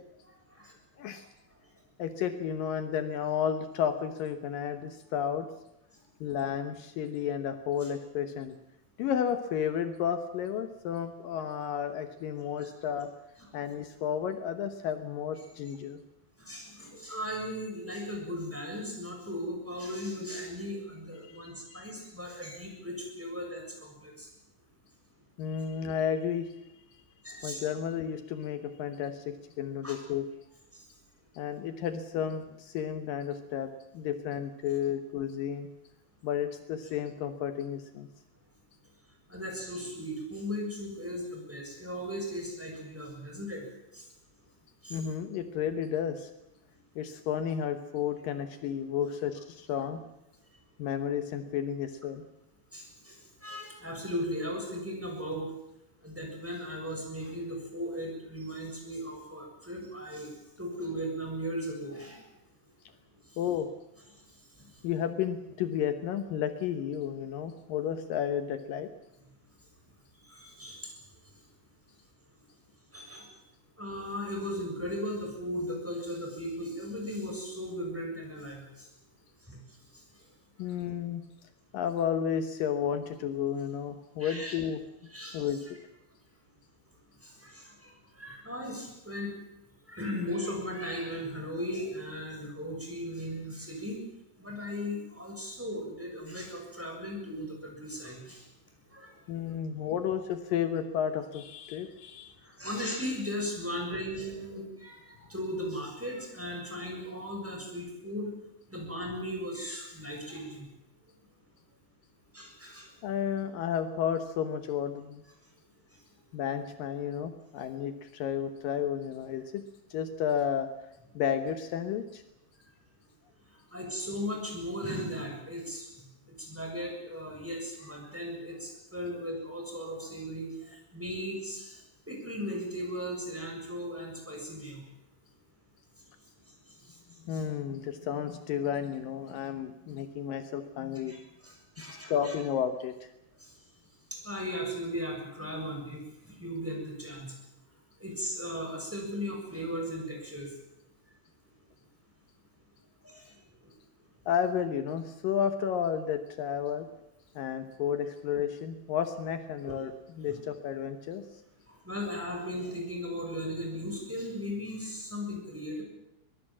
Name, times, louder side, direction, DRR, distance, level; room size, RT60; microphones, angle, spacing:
voice 1, 0.6-1.1 12.6-12.7 16.4-24.3 27.2-27.6 29.8-29.9 30.7-30.8 31.4-31.6 39.3-43.6 43.9-44.0 44.8-45.0 49.8-49.9 52.7-55.5 56.0-60.3 60.6-62.2 70.2-70.9 72.9-73.3 73.8-78.9 79.5-79.6 84.2-84.5 85.1-85.6 87.2-89.3 89.9-94.0 94.4-98.4 98.9-99.1 102.4-108.3 108.7-110.7 112.3-112.9 123.7-126.0 126.4-131.8 132.1-134.8 136.8-136.9 137.3-137.4 141.1-141.2 141.4-142.3 143.4-143.5 144.1-146.0 146.3-147.3 148.0-150.5 153.0-153.2 159.6-159.7 161.7-165.8, equal, 5° right, 0 dB, 6.6 m, -37 dB
voice 2, 2.0-5.5 6.2-8.6 9.0-13.1 13.5-16.0 21.3-21.9 25.4-26.5 27.4-30.3 31.3-35.7 36.2-38.1 44.9-46.3 47.0-50.0 50.8-52.2 63.4-63.7 64.8-68.9 80.6-81.2 81.7-84.8 85.3-85.6 99.3-102.4 113.0-115.2 116.3-119.6 119.9-120.7 121.2-122.2 137.2-141.2 141.8-143.0 154.3-156.9 157.4-159.9 160.2-161.2, left 8 dB, 90° left, 9 dB, 1.9 m, -32 dB
23.0 x 22.0 x 7.5 m, 0.87 s
omnidirectional pair, 5.7 m